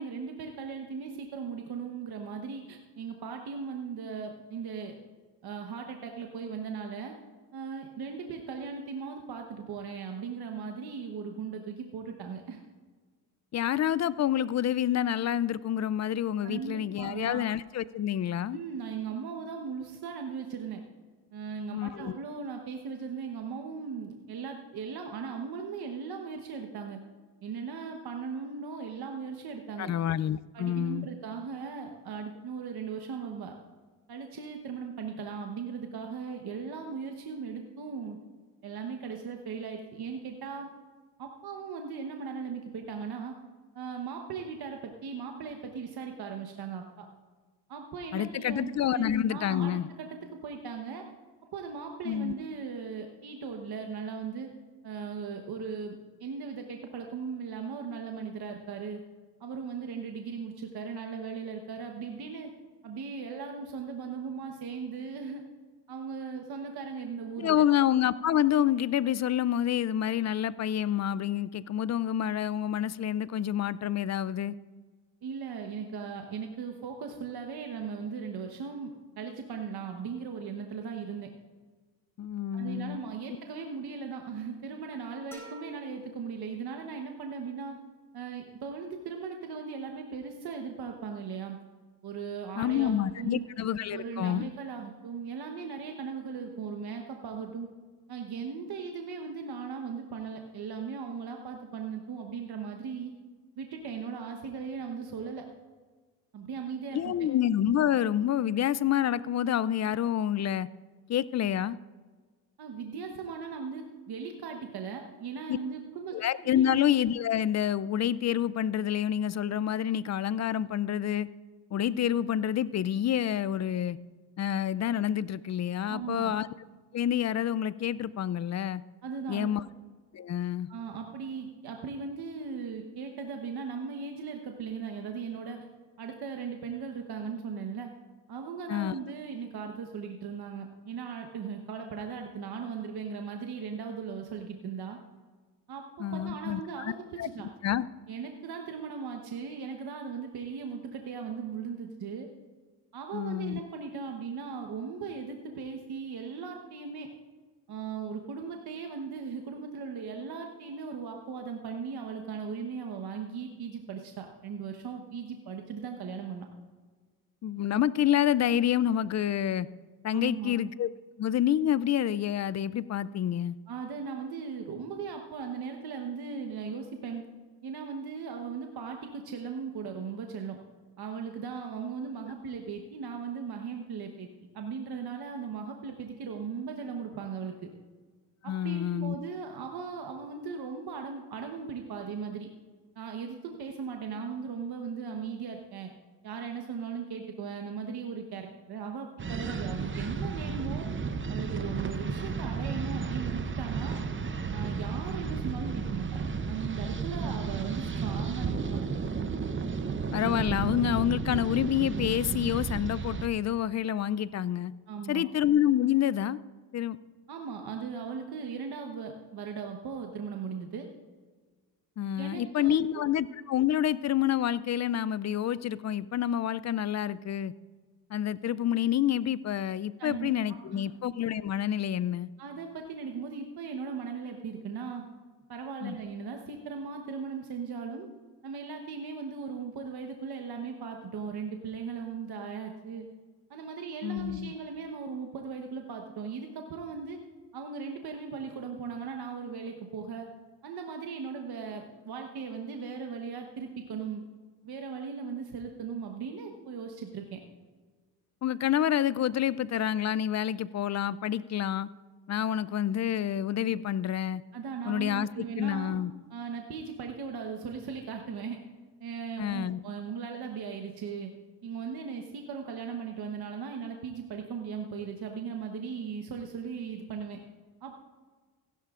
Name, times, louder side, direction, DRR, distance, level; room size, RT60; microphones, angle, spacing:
voice 1, 0.0-5.0 5.4-7.2 7.5-12.6 16.4-17.4 18.5-20.8 21.3-27.0 27.4-29.9 30.5-33.5 34.1-38.2 38.6-40.7 41.2-43.3 43.7-47.1 47.7-51.1 51.5-54.5 54.8-59.0 59.4-62.5 62.8-65.4 65.9-67.8 75.2-81.3 82.5-87.7 88.1-91.6 92.0-93.5 93.9-97.7 98.1-103.1 103.6-105.5 106.3-107.1 112.6-116.2 116.4-116.8 125.9-126.3 129.0-129.5 130.7-135.6 136.0-137.9 138.3-145.0 145.7-147.5 148.1-152.3 152.9-157.1 157.7-166.5 170.1-170.6 173.7-177.2 177.6-180.6 181.0-184.3 184.5-187.7 188.4-192.5 193.0-195.9 196.2-200.9 201.3-204.0 204.5-206.1 206.5-208.8 214.9-215.2 217.3-220.9 222.2-223.0 230.0-230.4 230.7-230.8 232.4-235.0 235.5-238.1 238.4-243.1 243.5-247.2 247.5-250.3 250.6-254.2 254.6-257.4 264.5-266.0 266.3-268.6 269.0-271.3 271.6-277.4 277.8-278.0, right 6 dB, 60° right, 3 dB, 1.2 m, -38 dB
voice 2, 13.5-18.6 21.7-22.2 29.8-31.1 48.1-49.9 52.0-52.3 67.4-74.5 82.2-83.0 92.6-94.5 106.9-110.7 111.1-111.8 115.5-115.6 116.1-121.3 121.7-124.0 124.4-126.5 126.9-128.8 129.3-129.6 130.1-130.7 138.7-138.9 146.0-146.9 147.2-147.3 147.6-147.9 153.1-153.6 167.4-169.7 170.0-170.9 171.2-173.6 188.4-189.2 210.1-214.7 215.1-216.4 216.7-217.0 222.0-227.5 228.1-232.3 235.8-236.0 244.0-244.5 258.4-261.9 262.3-264.4 264.9-265.3 265.6-266.1 269.4-269.8, left 10 dB, 40° left, 19 dB, 0.4 m, -28 dB
sound 1, 85.3-87.1, right 2 dB, 5° left, 3.6 m, -50 dB
sound 2, 199.2-213.3, right 5 dB, 30° right, 0.7 m, -33 dB
16.0 x 11.5 x 2.5 m, 1.4 s
cardioid pair, 75°, 42 cm